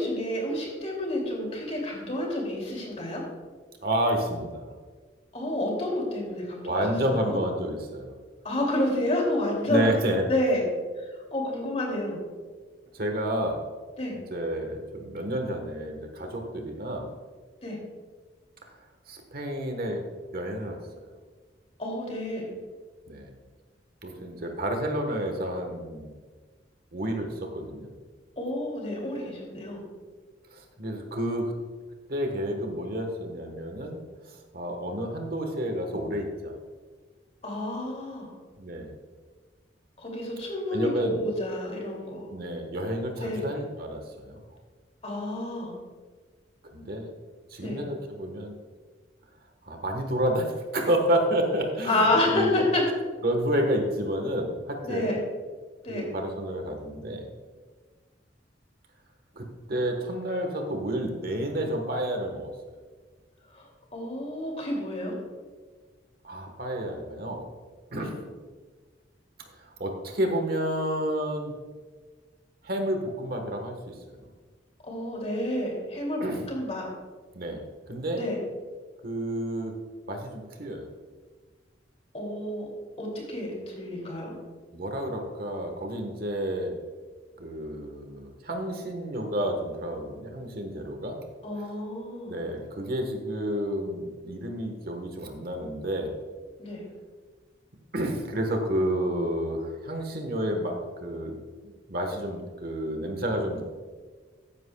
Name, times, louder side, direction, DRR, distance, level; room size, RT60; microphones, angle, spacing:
voice 1, 0.0-3.2 5.3-6.8 7.1-7.4 8.4-9.8 10.3-10.6 11.3-12.2 14.0-14.2 17.6-17.8 21.8-22.5 28.4-29.8 37.4-38.3 40.0-42.3 43.2-43.4 45.0-45.7 47.6-47.8 51.8-52.8 54.8-55.2 55.8-56.1 63.5-63.6 63.9-65.2 68.0-68.1 74.9-76.9 78.1-78.4 82.1-82.7 83.0-84.3 91.4-92.4 96.6-96.8, left 1 dB, 35° left, -1 dB, 2.7 m, -29 dB
voice 2, 3.8-4.7 6.6-8.1 9.7-10.2 12.9-13.6 14.1-17.1 19.1-20.1 20.3-20.8 23.1-23.4 24.0-26.2 26.9-27.9 30.5-31.5 32.1-34.0 34.3-36.5 38.6-38.9 40.7-41.2 42.3-44.4 46.7-47.1 47.5-48.6 49.6-52.7 53.2-55.2 55.9-57.3 59.3-62.5 66.2-67.4 67.9-68.2 69.5-71.5 72.6-74.2 76.2-76.4 77.3-77.6 77.9-78.2 79.0-79.7 80.1-80.9 84.7-86.7 87.4-91.2 92.3-96.2 97.9-101.3 101.6-103.6, right 1 dB, 55° right, 4 dB, 1.3 m, -30 dB
14.0 x 9.9 x 2.3 m, 1.5 s
head